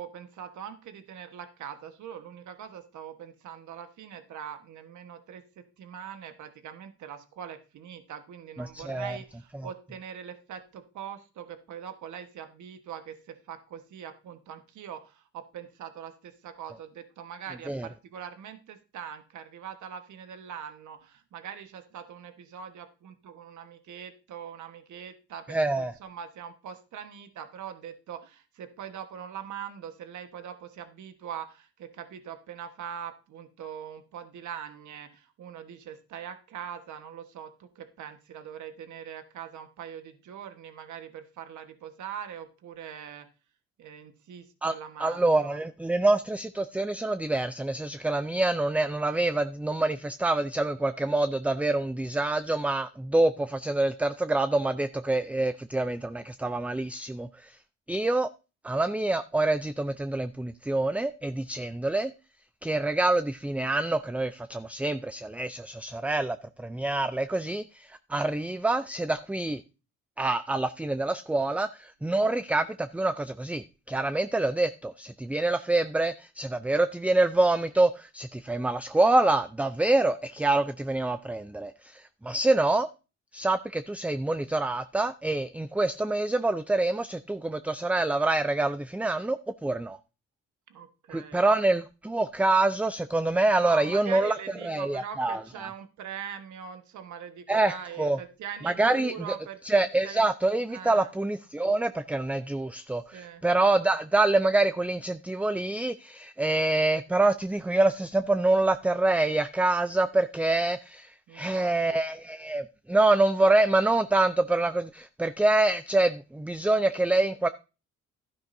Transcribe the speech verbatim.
Ho pensato anche di tenerla a casa, solo l'unica cosa stavo pensando alla fine tra nemmeno tre settimane praticamente la scuola è finita, quindi Ma non vorrei certo, infatti. ottenere l'effetto opposto che poi dopo lei si abitua, che se fa così, appunto, anch'io ho pensato la stessa cosa, ho detto È magari è vero. particolarmente stanca, è arrivata alla fine dell'anno, magari c'è stato un episodio appunto con un amichetto, o un'amichetta per cui Eh, insomma si è un po' stranita, però ho detto se poi dopo non la mando, se lei poi dopo si abitua, che capito, appena fa appunto un po' di lagne, uno dice stai a casa, non lo so, tu che pensi? La dovrei tenere a casa un paio di giorni, magari per farla riposare, oppure eh, insisto e A- la Allora, mando? le, le nostre situazioni sono diverse, nel senso che la mia non è- non aveva, non manifestava, diciamo in qualche modo davvero un disagio, ma dopo facendo il terzo grado mi ha detto che eh, effettivamente non è che stava malissimo. Io alla mia ho reagito mettendola in punizione e dicendole che il regalo di fine anno che noi facciamo sempre, sia lei sia sua sorella, per premiarla e così, arriva se da qui a- alla fine della scuola non ricapita più una cosa così. Chiaramente le ho detto, se ti viene la febbre, se davvero ti viene il vomito, se ti fai male a scuola, davvero è chiaro che ti veniamo a prendere. Ma se no, sappi che tu sei monitorata e in questo mese valuteremo se tu come tua sorella avrai il regalo di fine anno oppure no. Ok, Qui- però nel tuo caso, secondo me, allora no, io non magari la le dico terrei a però che c'è casa. un premio, insomma, le dico dai, Ecco, se tieni magari, duro d- perché cioè, sei... esatto, evita la Eh, punizione perché non è giusto, sì. però da- dalle magari quell'incentivo lì, eh, però ti dico, io allo stesso tempo non la terrei a casa perché, No, eh, no, non vorrei, ma non tanto per una cosa, perché, cioè, bisogna che lei in qualche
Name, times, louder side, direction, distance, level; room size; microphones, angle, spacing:
voice 1, 0.0-43.3 43.8-45.6 90.7-91.4 93.5-100.2 100.7-101.1 103.1-103.4 111.3-111.8, right 8 dB, 75° right, 1.4 m, -42 dB
voice 2, 8.6-9.2 17.7-17.9 25.5-25.9 44.6-44.7 45.0-57.6 57.9-58.3 58.6-62.1 62.6-69.6 70.2-82.9 83.3-90.0 91.1-94.4 94.6-95.4 97.5-98.2 98.6-99.4 99.6-117.5, right 2 dB, 5° right, 0.4 m, -26 dB
12.5 x 9.9 x 2.7 m
cardioid pair, 90°, 30 cm